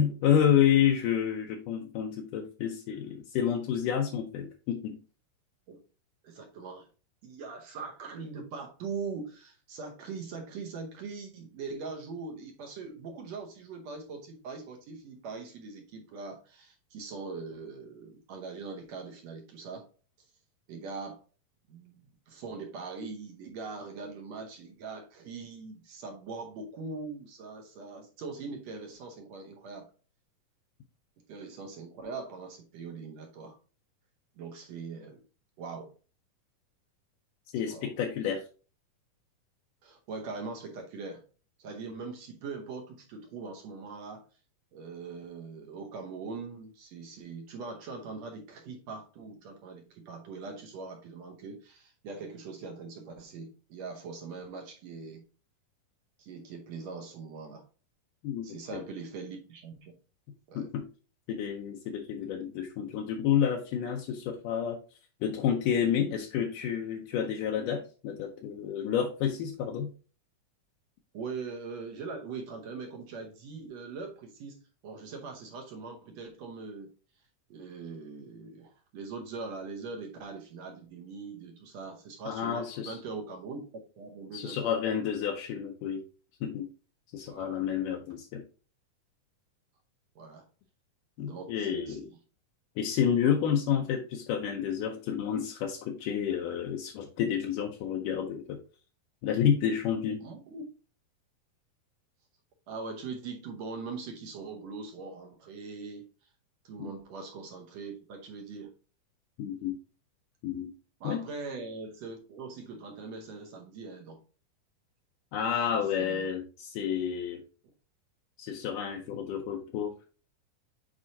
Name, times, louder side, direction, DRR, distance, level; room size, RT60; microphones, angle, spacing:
voice 1, 0.0-5.0 37.5-38.4 58.2-58.8 60.5-60.9 61.3-64.8 65.2-69.9 82.3-83.0 84.3-86.0 86.4-86.7 87.1-88.4 91.2-92.1 92.8-98.6 99.2-100.2 106.8-106.9 109.4-109.8 110.4-110.7 111.0-111.2 115.3-117.4 118.4-120.0, left 8 dB, 80° left, 2 dB, 2.2 m, -29 dB
voice 2, 6.2-6.9 7.2-19.9 20.7-21.2 21.7-29.9 31.3-33.6 34.4-35.2 35.6-35.9 37.6-37.9 39.8-41.2 41.6-44.2 44.7-55.2 56.2-57.7 58.4-59.9 60.5-60.7 71.1-76.9 77.5-83.6 84.0-84.8 87.2-87.6 90.1-90.4 91.2-92.2 100.2-100.7 102.7-106.3 106.6-108.7 111.0-114.2 115.7-116.3, right 4 dB, 70° right, 3 dB, 1.7 m, -41 dB
7.6 x 4.8 x 2.8 m, 0.36 s
omnidirectional pair, 3.9 m